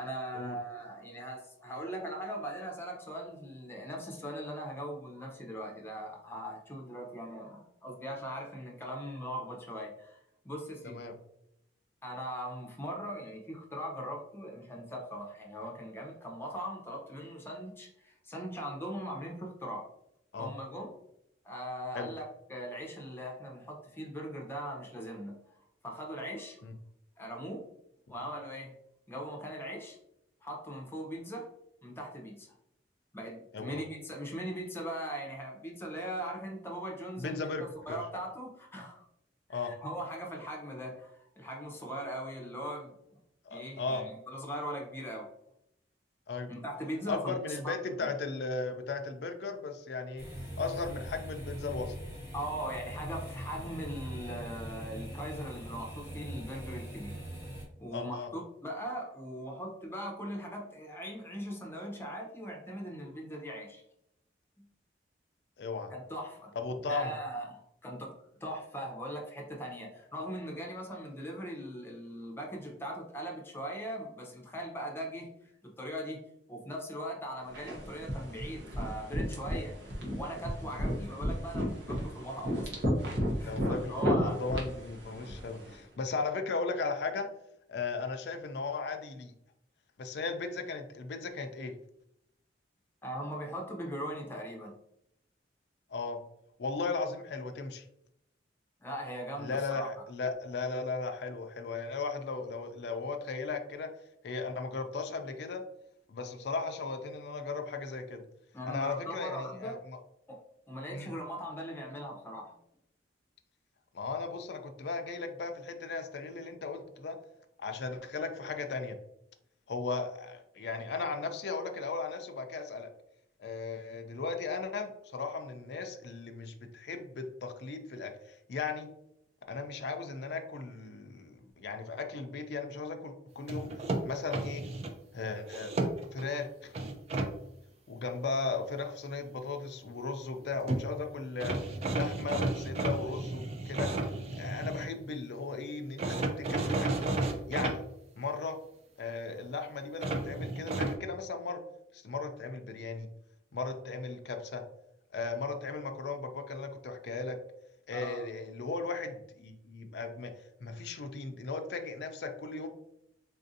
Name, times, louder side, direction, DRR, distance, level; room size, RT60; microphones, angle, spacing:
voice 1, 0.0-11.0 12.0-19.9 20.3-20.9 21.4-22.2 22.5-25.4 25.8-26.6 27.2-27.7 28.1-28.7 29.1-30.0 30.4-31.5 31.8-32.5 33.1-39.0 39.5-42.9 43.5-45.3 46.5-47.6 48.0-48.1 52.3-57.2 57.8-63.8 64.6-64.7 65.9-66.5 66.9-76.2 76.5-79.8 80.1-83.1 83.4-84.4 93.0-94.7 98.8-100.0 108.5-109.8 110.3-110.4 110.7-112.6 157.9-158.2, equal, 15° left, 0 dB, 0.6 m, -40 dB
voice 2, 37.2-38.0 39.5-39.7 43.5-44.1 46.3-46.5 47.1-50.3 50.6-51.9 57.9-58.3 65.6-65.9 66.6-67.1 80.7-80.9 83.4-87.3 87.7-89.3 90.0-91.8 95.9-96.2 96.6-97.8 99.4-103.9 104.2-105.6 106.1-108.2 108.7-110.0 110.9-111.1 113.9-117.2 117.6-119.0 119.7-122.9 123.4-128.9 129.5-133.7 134.0-134.6 135.1-136.7 137.9-141.6 141.9-143.9 144.3-146.9 147.5-147.8 148.2-148.6 149.0-151.6 151.9-153.1 153.5-154.6 155.1-157.4 157.9-160.3 160.6-162.7, left 4 dB, 65° left, 6 dB, 0.4 m, -36 dB
sound 1, 50.2-57.6, equal, 15° right, 1.0 m, -42 dB
sound 2, 77.5-85.7, equal, 70° right, 1.0 m, -34 dB
sound 3, 133.5-134.9 135.5-136.3 136.7-137.3 140.4-140.5 140.7-140.8 141.4-144.9 146.0-147.8 150.0-151.0, right 2 dB, 35° right, 0.4 m, -32 dB
4.0 x 2.5 x 2.6 m, 0.78 s
head